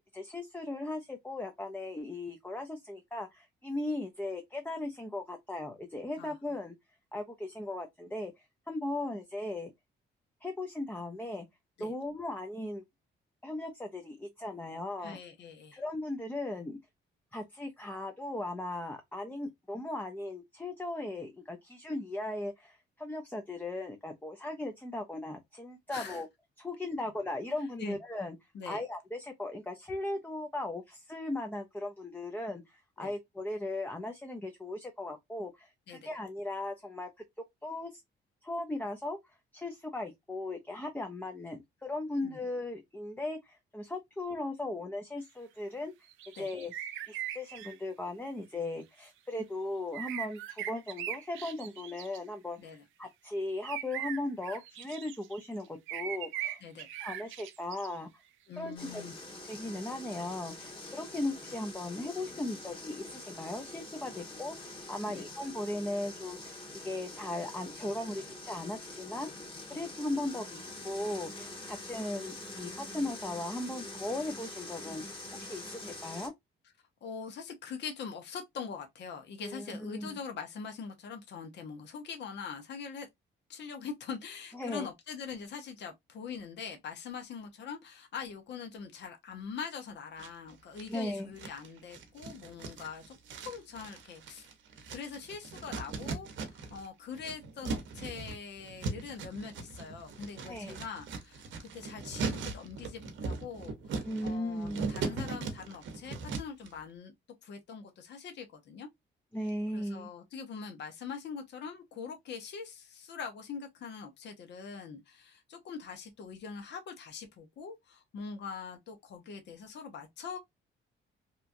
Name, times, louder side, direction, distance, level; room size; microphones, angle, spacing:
voice 1, 0.0-6.7 7.1-8.3 8.7-9.7 10.4-11.4 11.8-12.8 13.4-15.2 15.7-16.8 17.3-26.3 26.6-28.3 28.7-37.1 37.6-38.0 38.4-39.2 39.5-45.9 46.4-46.7 47.1-56.6 57.0-58.1 58.6-59.0 59.4-69.3 69.7-75.0 75.4-76.3 79.4-80.2 84.5-84.9 90.9-91.3 100.5-100.8 104.0-104.9 109.3-110.1, left 2 dB, 10° left, 0.6 m, -37 dB
voice 2, 15.0-15.8 25.9-26.2 27.8-28.0 28.5-28.8 33.0-33.1 35.9-36.1 42.2-42.4 46.4-46.5 52.6-52.8 56.6-56.9 58.5-59.1 65.0-65.3 69.7-69.8 77.0-83.1 83.5-93.1 93.4-94.5 94.9-107.1 107.4-108.9 109.7-120.4, left 6 dB, 60° left, 0.8 m, -43 dB
sound 1, 46.0-47.7 49.9-52.2 53.6-55.4 55.9-57.9, right 11 dB, 85° right, 0.4 m, -40 dB
sound 2, 58.8-76.3, left 2 dB, 25° left, 1.2 m, -45 dB
sound 3, 90.2-91.0 91.4-96.9 97.1-106.7, right 4 dB, 70° right, 0.8 m, -39 dB
2.9 x 2.3 x 2.5 m
cardioid pair, 90°, 20 cm